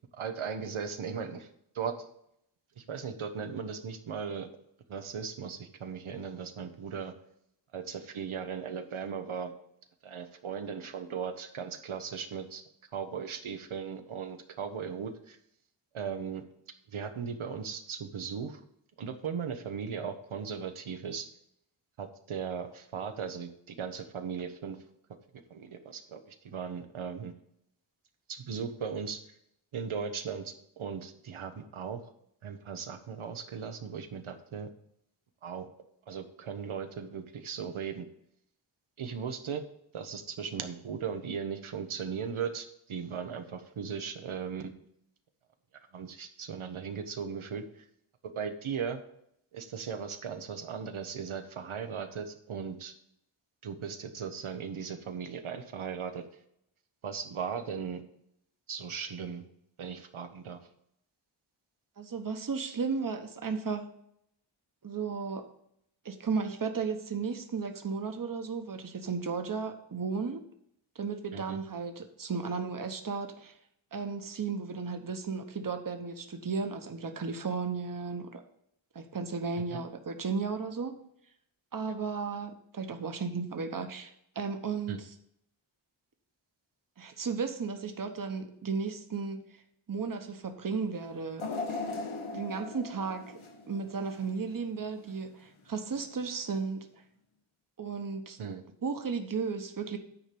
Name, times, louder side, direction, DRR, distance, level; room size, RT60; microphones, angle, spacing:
voice 1, 0.2-1.5 1.7-2.1 2.8-4.5 4.9-7.1 7.7-9.5 10.0-12.6 12.9-15.4 15.9-16.4 16.9-18.6 19.0-21.3 22.0-24.8 25.5-27.3 28.3-29.2 29.7-32.0 32.4-34.7 35.4-35.7 36.1-38.1 39.0-39.6 39.9-44.7 45.9-47.6 48.2-49.0 49.5-52.9 53.6-56.2 57.0-58.0 58.7-59.5 59.8-60.6 71.3-71.6 79.7-79.8 84.9-85.0 98.4-98.6, right 6 dB, 85° right, 6 dB, 0.9 m, -37 dB
voice 2, 62.0-63.9 64.8-65.5 66.0-70.4 70.9-73.5 73.9-78.4 78.9-81.0 81.7-85.2 87.0-89.4 89.9-91.5 92.3-93.4 93.7-96.9 97.8-98.4 98.8-100.0, right 5 dB, 45° right, 7 dB, 1.0 m, -34 dB
sound 1, 91.4-94.5 95.0-95.1 96.1-96.2, left 3 dB, 85° left, 1.5 m, -38 dB
9.8 x 4.4 x 6.9 m, 0.74 s
wide cardioid pair, 85°, 48 cm